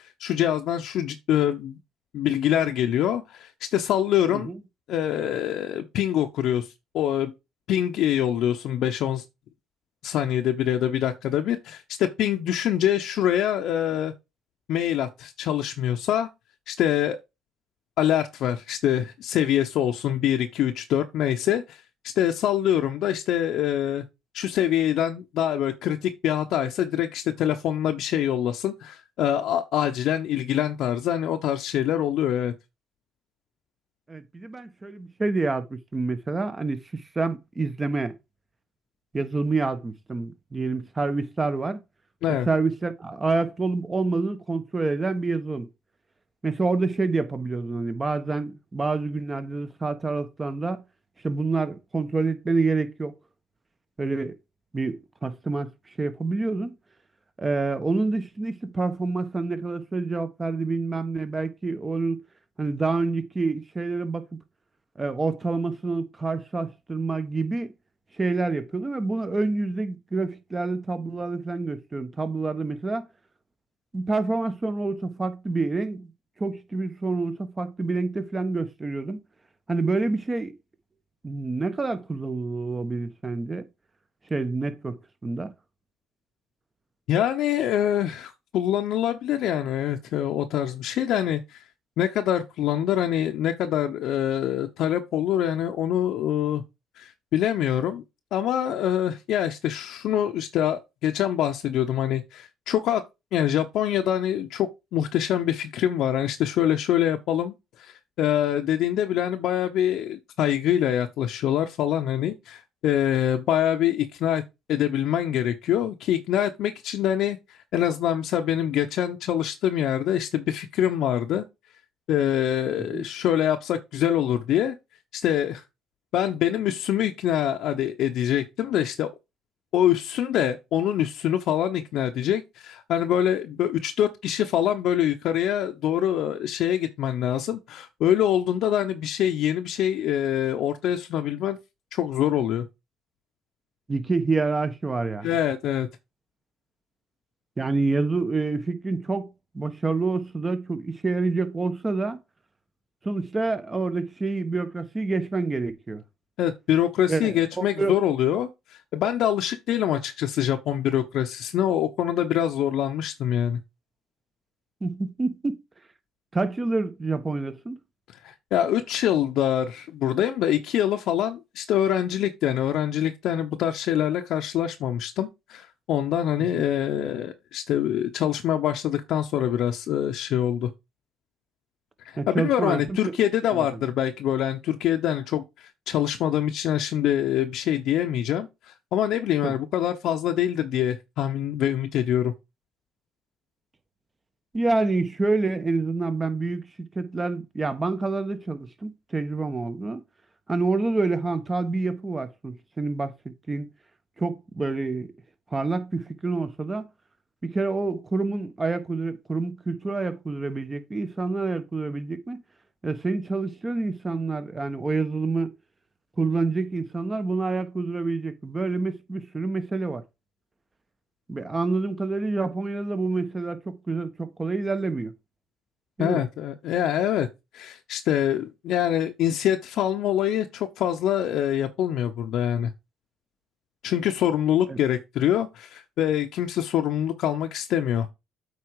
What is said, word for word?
Şu cihazdan şu c eee, bilgiler geliyor. İşte Hı sallıyorum, hı. eee, ping okuruyorsun. O ping, eee, yolluyorsun beş on s saniyede bir ya da bir dakikada bir. İşte ping düşünce şuraya, eee, mail at. Çalışmıyorsa, işte alert ver. İşte seviyesi olsun bir iki üç dört neyse. İşte sallıyorum da işte, eee, şu seviyeden daha böyle kritik bir hataysa direkt işte telefonuna bir şey yollasın. Eee, a acilen ilgilen tarzı. Hani o tarz şeyler oluyor, evet. Evet, bir de ben şöyle bir şey de yazmıştım mesela. Hani sistem izleme yazılımı yazmıştım. Diyelim servisler var. Bu Evet. servisler a- ayakta olup olmadığını kontrol eden bir yazılım. Mesela orada şey de yapabiliyordun, hani bazen bazı günlerde de saat aralıklarında işte bunlar kontrol etmene gerek yok. Böyle bir customized bir şey yapabiliyordun. Ee, onun dışında işte performanstan ne kadar süre cevap verdi bilmem ne. Belki onun hani daha önceki şeylere bakıp e, ortalamasını karşılaştırma gibi şeyler yapıyordu ve bunu ön yüzde grafiklerde, tablolarda falan gösteriyorum. Tablolarda mesela performans sorunu olursa farklı bir renk, çok ciddi bir sorun olursa farklı bir renkte falan gösteriyordum. Hani böyle bir şey ne kadar kullanılabilir sence şey network kısmında? Yani, eee, kullanılabilir yani, evet, eee, o tarz bir şey de hani ne kadar kullanılır, hani ne kadar, eee, talep olur yani onu, ııı, bilemiyorum ama, eee, ya, işte şunu, işte, geçen bahsediyordum, hani çok a yani Japonya'da, hani, çok muhteşem bir fikrim var. Hani, işte, şöyle şöyle yapalım, eee, dediğinde bile, hani, bayağı bir kaygıyla yaklaşıyorlar falan, hani. Eee, bayağı bir ikna et edebilmen gerekiyor ki ikna etmek için de, hani, en azından mesela benim geçen çalıştığım yerde, işte, bir fikrim vardı. Eee, şöyle yapsak güzel olur diye. İşte, ben benim üssümü ikna hadi edecektim de, işte, o üssün de onun üssünü falan ikna edecek. Hani, böyle bö üç dört kişi falan böyle yukarıya doğru, eee, şeye gitmen lazım. Öyle olduğunda da, hani, bir şey, yeni bir şey, eee, ortaya sunabilmen çok zor oluyor. İki hiyerarşi var yani. Evet, evet. Yani yazı e, fikrin çok başarılı olsa da çok işe yarayacak olsa da sonuçta oradaki şeyi bürokrasiyi geçmen gerekiyor. Evet, bürokrasiyi Evet. O geçmek zor bürok oluyor. E, ben de alışık değilim açıkçası Japon bürokrasisine. O o konuda biraz zorlanmıştım yani. Kaç yıldır Japonya'dasın? Ya üç yıldır buradayım da iki yılı falan işte öğrencilikti yani. Öğrencilikte hani bu tarz şeylerle karşılaşmamıştım. Ondan hani, eee, işte, çalışmaya başladıktan sonra biraz, eee, şey oldu. Ya Ya bilmiyorum çalışma hani hayatın Tür- Türkiye'de de Hmm. vardır belki böyle hani Türkiye'de hani çok çalışmadığım için hani şimdi e, bir şey diyemeyeceğim. Ama ne bileyim yani Tabii. bu kadar fazla değildir diye tahmin ve ümit ediyorum. Yani şöyle en azından ben büyük şirketler ya bankalarda çalıştım. Tecrübem oldu. Hani orada da öyle hantal bir yapı var sonuçta. Senin bahsettiğin çok böyle parlak bir fikrin olsa da bir kere o kurumun ayak uydur kurum kültürü ayak uydurabilecek mi? İnsanlar ayak uydurabilecek mi? Ya senin çalıştığın insanlar yani o yazılımı kullanacak insanlar buna ayak uydurabilecek mi? Böyle mes bir sürü mesele var. Ve anladığım kadarıyla Japonya'da da bu meseleler çok güzel, çok kolay ilerlemiyor. Değil mi? Evet, e- ya evet. İşte yani inisiyatif alma olayı çok fazla e, yapılmıyor burada yani. Çünkü sorumluluk Evet. gerektiriyor ve kimse sorumluluk almak istemiyor.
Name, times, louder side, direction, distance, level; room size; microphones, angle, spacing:
voice 1, 0.0-1.8 2.1-4.5 4.9-7.3 7.7-9.2 10.0-14.1 14.7-16.3 16.7-17.2 18.0-24.1 24.3-32.5 42.2-42.5 87.1-91.6 92.0-96.6 97.0-98.0 98.3-103.0 103.3-114.4 114.7-121.4 122.1-124.7 125.1-125.6 126.1-129.1 129.7-141.6 141.9-142.6 145.2-145.9 156.4-163.6 168.2-180.7 182.0-192.3 226.0-227.3 227.5-232.7 233.8-238.1, left 11 dB, 75° left, 0.9 m, -25 dB
voice 2, 34.1-38.1 39.1-41.8 42.5-45.7 46.4-50.8 51.2-53.1 54.0-54.4 54.7-55.7 56.0-56.8 57.4-62.2 62.6-64.2 65.0-67.7 68.2-73.1 73.9-76.1 76.4-79.2 79.7-80.5 81.2-83.7 84.3-85.5 122.9-123.0 143.9-145.3 147.6-152.2 153.0-156.0 157.1-158.0 164.8-165.6 166.3-167.8 176.4-176.6 182.2-183.0 183.5-183.7 189.4-189.5 194.5-200.0 200.5-203.7 204.2-205.1 205.5-206.9 207.4-212.4 212.8-215.6 216.2-220.0 221.3-225.1 226.0-226.2 234.7-234.8, right 3 dB, 25° right, 1.3 m, -27 dB
8.2 x 4.6 x 4.8 m
cardioid pair, 90°, 0 cm